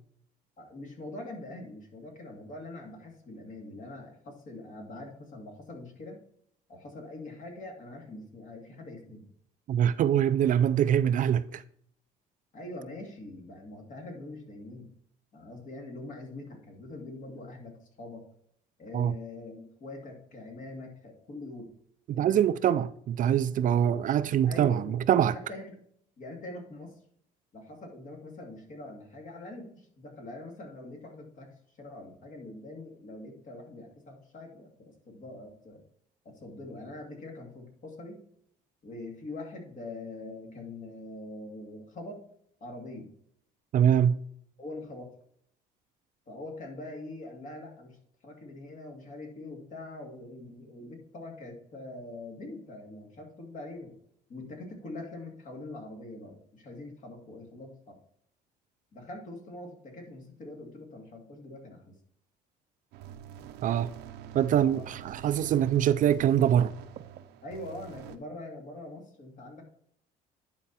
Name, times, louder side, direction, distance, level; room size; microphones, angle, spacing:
voice 1, 0.6-6.2 6.7-9.2 12.5-14.9 15.3-18.2 18.8-21.7 22.1-22.4 24.5-25.8 26.2-27.0 27.5-35.8 36.2-38.2 38.8-42.2 42.6-43.1 44.6-45.1 46.3-48.0 48.2-53.9 54.3-58.0 58.9-62.0 64.5-64.9 65.2-65.5 67.4-69.6, left 2 dB, 50° left, 2.5 m, -43 dB
voice 2, 9.7-11.6 18.9-19.1 22.1-24.8 25.1-25.4 43.7-44.2 63.6-63.9 64.3-66.7, right 10 dB, 50° right, 0.4 m, -24 dB
sound 1, 62.9-68.2, right 10 dB, 90° right, 0.8 m, -46 dB
10.5 x 4.5 x 4.3 m
cardioid pair, 110°, 17 cm